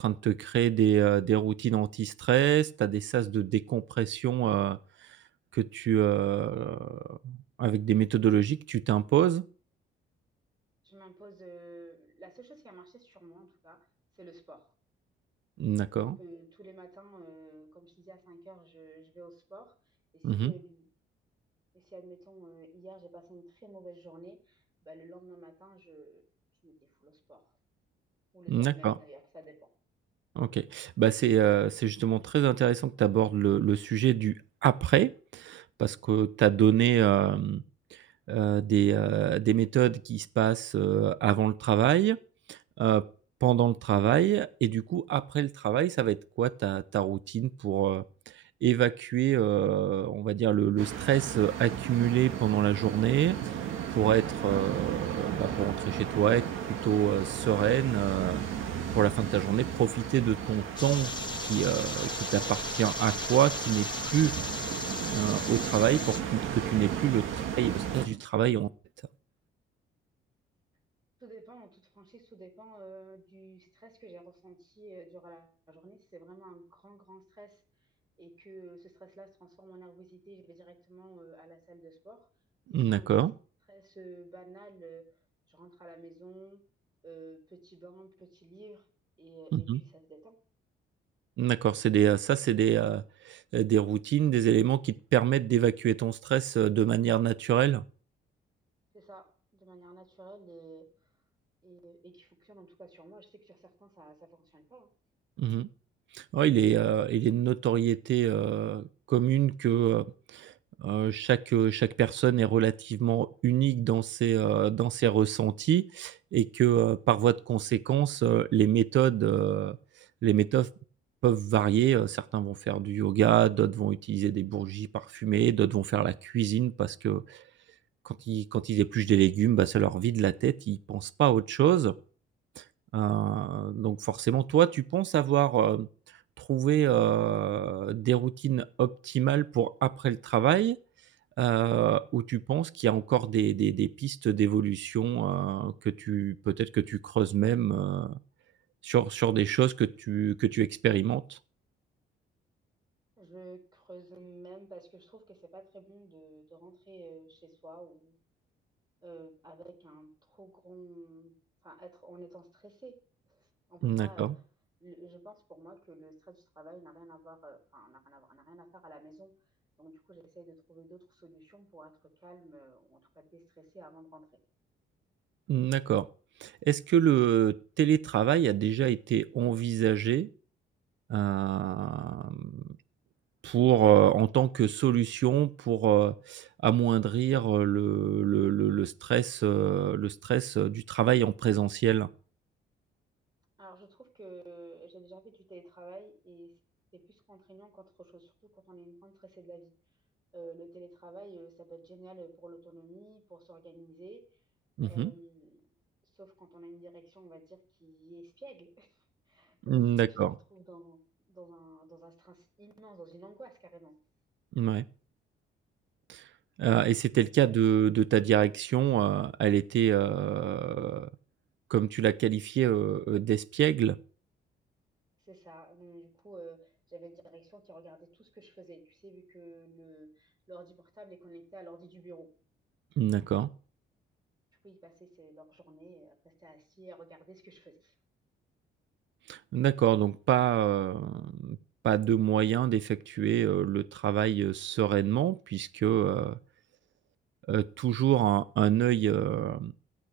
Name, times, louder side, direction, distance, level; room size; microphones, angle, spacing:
voice 1, 0.0-4.8 5.5-9.4 15.6-16.2 20.2-20.5 28.5-28.9 30.4-37.6 38.3-42.2 42.5-43.0 43.4-48.0 48.6-53.6 53.9-56.4 56.8-58.4 58.9-61.1 61.4-64.3 65.1-68.7 82.7-83.3 89.5-89.8 91.4-97.8 105.4-105.7 106.3-110.1 110.3-110.5 110.8-119.8 120.2-120.7 121.2-127.4 128.0-131.9 132.6-132.7 132.9-135.9 136.4-140.8 141.4-148.2 148.8-151.4 163.8-164.3 175.5-176.1 176.4-180.3 181.1-182.6 183.4-192.1 204.8-205.1 209.7-210.3 214.6-214.8 216.1-216.2 216.6-221.1 221.7-224.0 233.0-233.5 239.3-241.6 241.8-246.4 247.5-249.7, right 11 dB, 70° right, 0.8 m, -26 dB
voice 2, 10.8-13.9 14.1-14.7 16.0-19.7 20.1-20.9 21.7-26.2 26.6-27.4 28.3-29.7 71.2-77.6 78.2-82.3 82.7-83.1 83.7-85.1 85.5-86.6 87.0-88.9 89.2-90.4 98.9-100.9 101.6-104.9 153.2-158.2 159.0-161.3 161.6-163.0 163.3-164.3 164.8-169.4 169.8-174.3 193.6-196.5 196.9-199.7 200.3-204.2 204.8-205.7 206.1-209.0 209.3-210.2 210.5-211.0 211.3-213.9 217.4-217.5 225.2-232.3 234.6-237.9, right 2 dB, 20° right, 4.2 m, -51 dB
sound 1, 50.8-68.1, right 9 dB, 85° right, 1.8 m, -35 dB
sound 2, 60.8-66.2, left 4 dB, 20° left, 1.3 m, -36 dB
13.5 x 8.5 x 4.8 m
cardioid pair, 90°, 20 cm